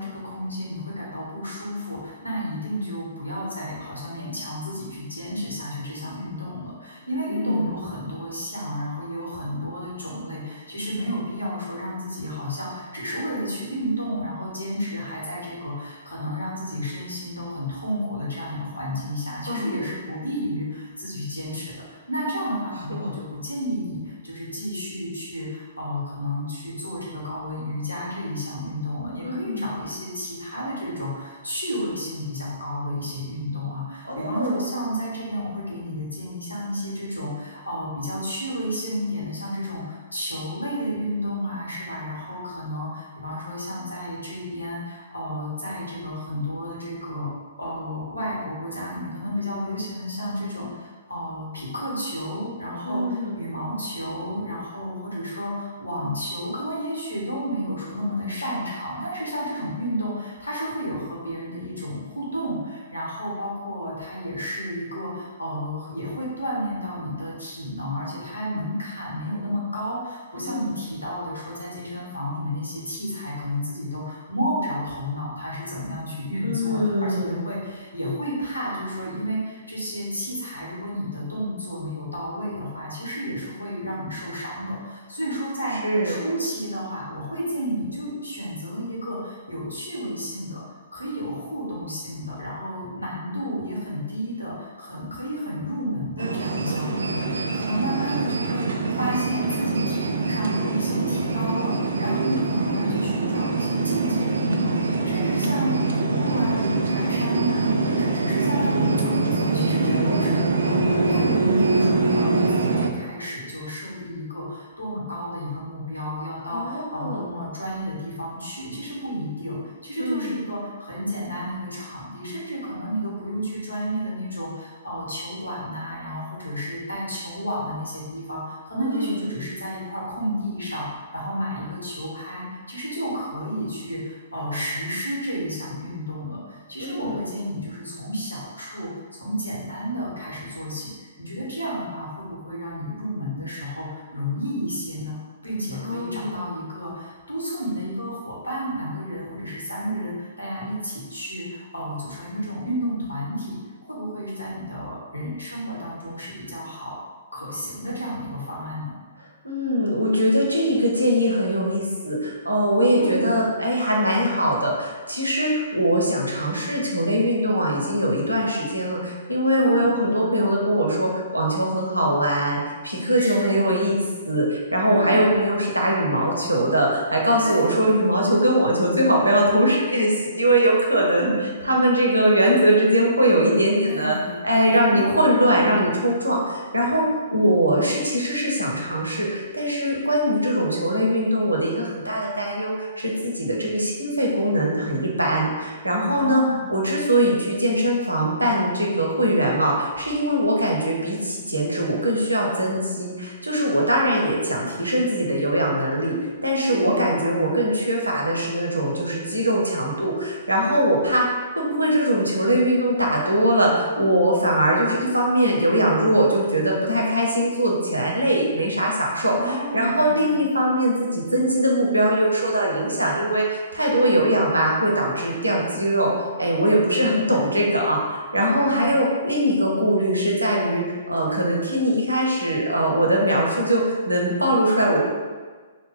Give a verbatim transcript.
这个空间你会感到不舒服，那一定就不要再好像勉强自己去坚持下去这项运动了。因为运动有很多项，然后也有很多的种类，其实没有必要说让自己好像只是为了去运动，然后坚持还在这个可能让自己身心都很痛苦的这样一个环境下，其实也是不利于自己坚持的。那这样的话，可是的。能我就不建议你就是继续去呃，可能去做这个高温瑜伽这一项运动了，也可以找一些其他的这种趣味性比较高的一些运动啊。比方说哦，像在这边我会给你的建议，像一些这种呃比较趣味性一点的，像这种球类的运动啊，是吧？然后可能比方说像在这边呃，在这个很多的这个呃外国国家里面，可能比较流行的像这种呃匹克球，然后羽嗯，毛球，然后或者说网球，可能也许都没有说那么的擅长，但是像这种运动，它是会有和别人的一种互动，然后包括它也是一个呃，也会锻炼到你的体能，而且它门槛没有那么高，不像你嗯，提到的说在健身房里面那些器材，可能自己都摸不着头脑它是怎么样去运作的，而且也嗯，会也会怕，就是说因为这些器材，如果你的动作没有到位的话，其实也是会让你受伤的。所以说在初是，期的话，我会建议你就选择一个有趣味性的，可以有互动性的，然后难度也很低的，很可以很入门的这样一项运动。可能慢慢的就会发现自己体能上有一些提高了，然后你可能会去寻找一些竞技的运动，比如像徒步啊、爬山啊，或者只是在路走一走，其实这都是运动。但如果比如说你要对自己最开始就设立一个多么高的一个目标，要到呃多么哦，专业的地方去，其实不一定，其实就是一嗯，个很简单的一个场地，甚至可能你都不用去专业的那种呃球馆呐、然后或者是带球网的那些地方，可能也许就只是在一块空地上，然后买一个球拍，其实就可以去呃实施这一项运动了。其实我会嗯。建议你就是从小处，从简单的开始做起。你觉得这样的话，会不会让你入门的时候容易一些呢？并且可以找到一个督促你的一个伙伴，两个人或者是三个人，大家一起去呃组成一种运动团体，会不会在你的人生活当中是比较好可行的这样的一个方案呢？嗯，我觉得这一个建议很有意思，呃，我也觉得，哎，还蛮好的。其实我想尝试球类运动啊，已经有一段时间了，因为我有很多朋友都跟我说网球很好玩，匹克球很有是，意思，然后我还有朋友是打羽毛球的，还告诉我说羽毛球跟网球最好不要同时练习，因为有可能他们这个原则之间会有一点点的，哎，让你混乱，让你冲撞。然后我是其实是想尝试，但是关于这种球类运动，我的一个很大的担忧是自己的这个心肺功能很一般。然后呢，我之所以去健身房办这个会员嘛，是因为我感觉比起减脂，我更需要增肌。就是我当然也想提升自己的有氧能力，但是我感觉我更缺乏的是那种就是肌肉强度。然后我怕会不会这种球类运动打多了，我反而就是一方面有氧弱，就觉得不太开心，做起来累，没啥享受。然后哦，另一方面，自己增肌的目标又受到影响，因为太多有氧吧会导致掉肌肉。哎，我也不是很懂这个啊。然后还有另一个顾虑是在于，呃，可能听你一开始呃我的描述就能暴露出来我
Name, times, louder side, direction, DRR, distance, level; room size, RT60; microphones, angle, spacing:
voice 1, 0.0-47.3 47.6-85.8 86.0-90.6 90.9-153.6 153.8-156.9 157.3-158.9 163.0-163.3 169.6-169.8 173.2-173.7 174.9-175.2 177.4-177.7 181.0-181.4 183.9-186.0 196.1-196.6 206.7-207.0 219.3-220.4 224.0-224.2 227.0-227.5 228.6-228.9, equal, 85° left, -5 dB, 1.1 m, -31 dB
voice 2, 7.3-7.7 19.5-19.9 29.2-29.7 34.2-34.6 52.8-53.4 70.4-70.8 76.4-77.4 85.8-86.1 116.5-117.3 120.0-120.3 128.9-129.2 136.8-137.2 145.8-146.5 159.4-181.3 181.7-184.2 184.4-196.4 196.7-206.1 206.4-226.1 226.4-235.0, right 1 dB, 90° right, -2 dB, 0.7 m, -21 dB
sound 1, 96.2-112.9, right 3 dB, 65° right, 0.3 m, -23 dB
3.3 x 2.2 x 3.6 m, 1.4 s
figure-of-eight pair, 120°, 0 cm